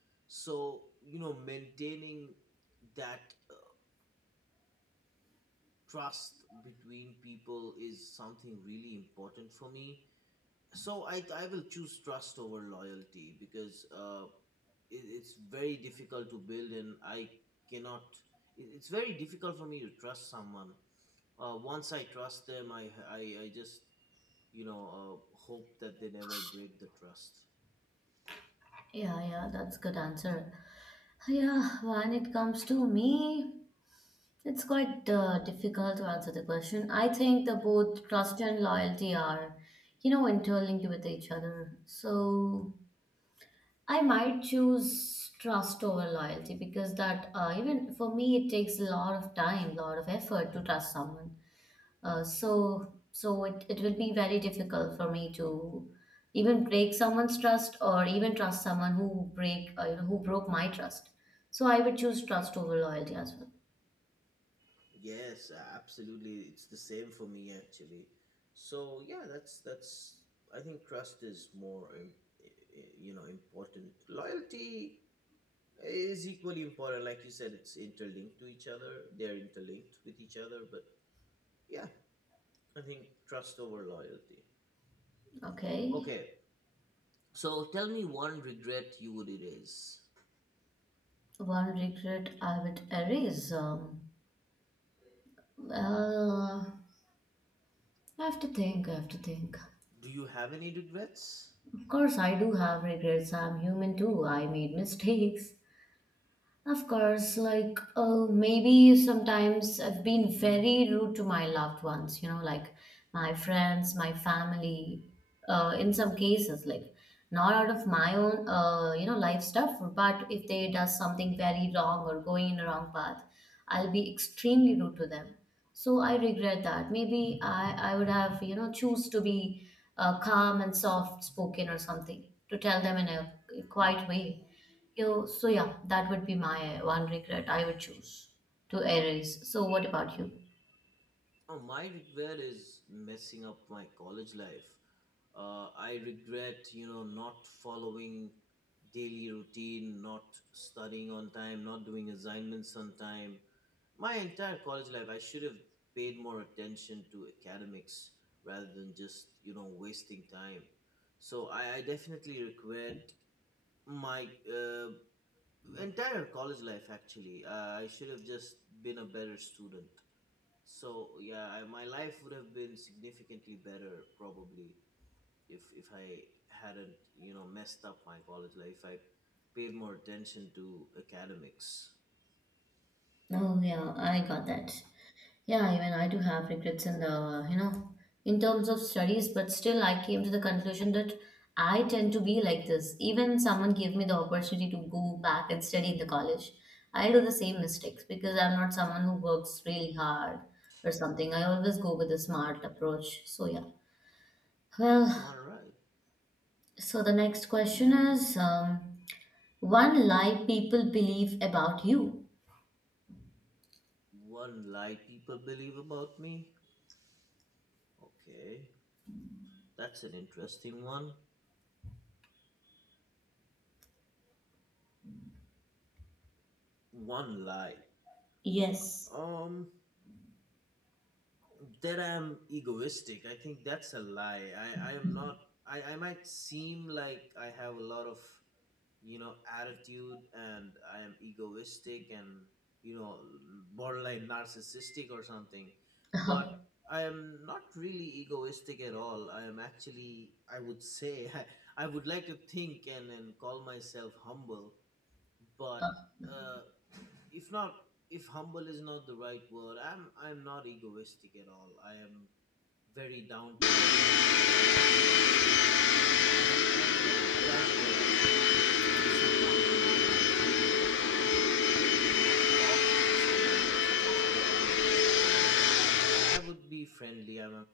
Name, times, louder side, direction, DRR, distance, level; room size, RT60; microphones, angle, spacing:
voice 1, 0.3-2.4 3.0-3.2 3.5-3.6 5.9-10.0 10.7-14.3 14.9-17.3 17.7-18.2 18.6-20.8 21.4-23.8 24.5-27.4 28.3-28.4 64.6-68.1 68.6-72.1 72.7-75.0 75.8-80.8 81.7-81.9 82.8-84.2 85.9-86.3 87.3-90.2 99.9-101.5 133.6-133.8 134.7-134.8 140.7-140.8 141.5-144.8 145.3-148.3 148.8-150.2 150.5-153.4 154.0-155.6 156.0-158.1 158.4-160.7 161.2-163.0 163.9-165.0 165.6-169.9 170.7-174.7 175.5-179.0 179.5-181.9 183.1-183.3 200.7-200.9 205.0-205.8 209.4-209.5 214.1-217.2 218.0-218.7 219.5-221.1 222.6-222.8 226.9-227.8 229.1-229.7 231.5-235.4 235.6-238.4 239.0-242.5 242.8-246.0 246.2-246.5 246.9-254.7 255.6-255.8 256.2-257.7 258.1-262.3 262.9-264.2 264.4-264.9 266.4-268.3 269.1-270.8 271.8-275.5 276.1-277.6, equal, 20° right, 2 dB, 2.4 m, -45 dB
voice 2, 28.7-33.6 34.4-39.6 40.0-42.8 43.9-51.3 52.0-55.9 56.3-61.0 61.5-63.5 85.4-86.0 91.4-94.1 95.6-96.8 98.2-99.7 101.7-105.5 106.7-115.0 115.4-116.9 117.3-123.2 123.7-125.3 125.8-129.6 130.0-132.2 132.5-134.4 135.0-138.2 138.7-140.4 183.3-187.9 188.3-200.4 200.8-203.7 204.7-205.3 206.8-209.2 209.6-212.3 213.1-213.2 219.1-219.3 225.0-225.2 228.4-229.1 234.8-235.2 246.1-246.5 255.8-255.9 256.2-256.3 274.1-274.3 275.6-275.9, equal, ahead, 1 dB, 2.4 m, -31 dB
Domestic sounds home sounds, 263.6-276.4, left 8 dB, 75° left, 1.0 m, -27 dB
22.5 x 10.0 x 5.8 m, 0.41 s
head